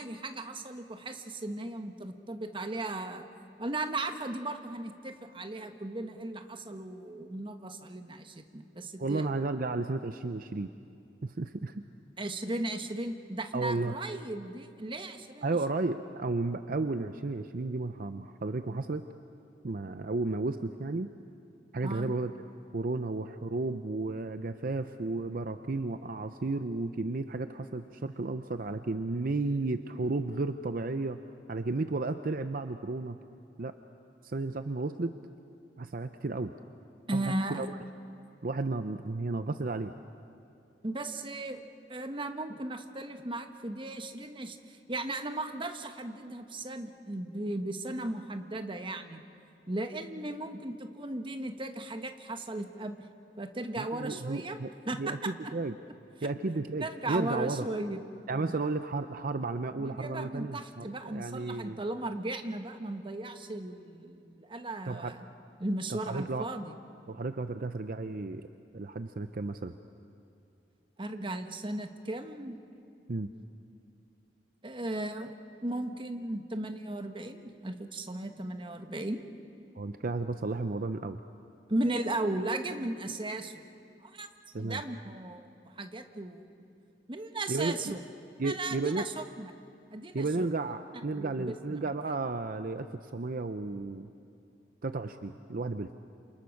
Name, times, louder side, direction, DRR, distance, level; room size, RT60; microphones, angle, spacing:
voice 1, 0.0-3.3 3.6-9.2 12.2-15.6 21.8-22.1 37.1-37.7 40.8-41.6 41.9-49.2 49.7-53.0 53.4-54.6 54.9-55.3 56.2-56.3 56.8-58.0 59.8-65.3 65.6-66.7 71.0-72.6 74.6-75.3 75.6-79.2 81.7-83.6 84.0-84.3 84.6-85.5 85.8-86.5 87.1-88.0 88.4-89.5 89.9-90.5 91.1-91.9, right 2 dB, 30° right, 6 dB, 1.2 m, -36 dB
voice 2, 9.0-10.7 11.2-11.7 13.5-13.9 15.4-19.0 19.6-21.1 21.7-22.3 22.7-31.2 31.5-33.2 33.6-33.8 34.2-35.1 35.8-36.5 37.1-37.8 38.4-39.9 53.8-54.7 55.0-55.8 56.2-57.7 58.3-61.8 64.9-65.1 65.9-66.5 67.1-68.5 68.7-69.7 73.1-73.3 79.8-81.2 84.5-84.8 87.5-87.9 88.4-89.0 90.1-94.1 94.8-95.9, right 3 dB, 55° right, 9 dB, 0.6 m, -33 dB
28.0 x 28.0 x 6.5 m, 2.5 s
head